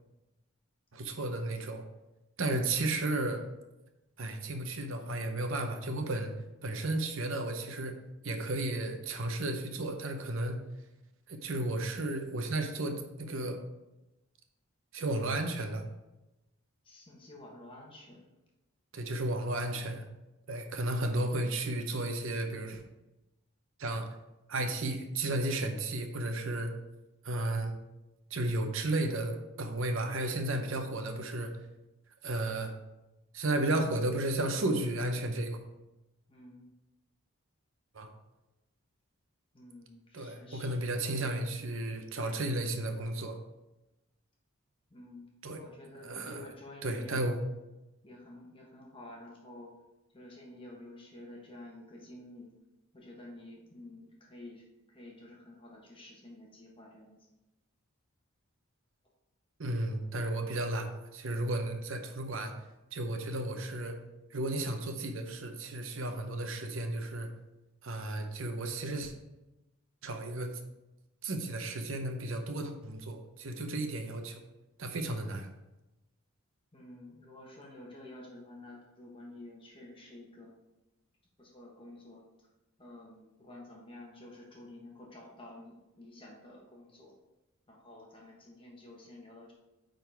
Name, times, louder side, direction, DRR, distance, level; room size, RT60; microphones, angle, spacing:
voice 1, 0.9-1.8 2.4-3.4 4.2-6.3 6.6-8.0 8.2-10.6 11.3-13.6 14.9-15.8 18.9-20.0 20.5-22.8 23.8-24.1 24.5-26.7 27.2-27.7 28.3-31.5 32.2-32.7 33.3-35.6 37.9-38.1 40.1-43.4 45.4-45.6 46.0-46.4 46.8-47.4 59.6-62.5 62.9-64.0 64.3-67.3 67.8-69.1 70.0-70.6 71.2-74.4 74.8-75.5, right 2 dB, 65° right, 6 dB, 0.8 m, -33 dB
voice 2, 16.8-18.4 19.5-19.9 36.3-36.7 39.5-41.0 44.9-47.2 48.0-49.7 50.1-52.5 52.9-57.2 76.7-80.5 81.4-82.5 82.8-87.2 87.7-89.5, left 1 dB, 25° left, -2 dB, 1.2 m, -50 dB
9.0 x 3.9 x 3.4 m, 0.99 s
head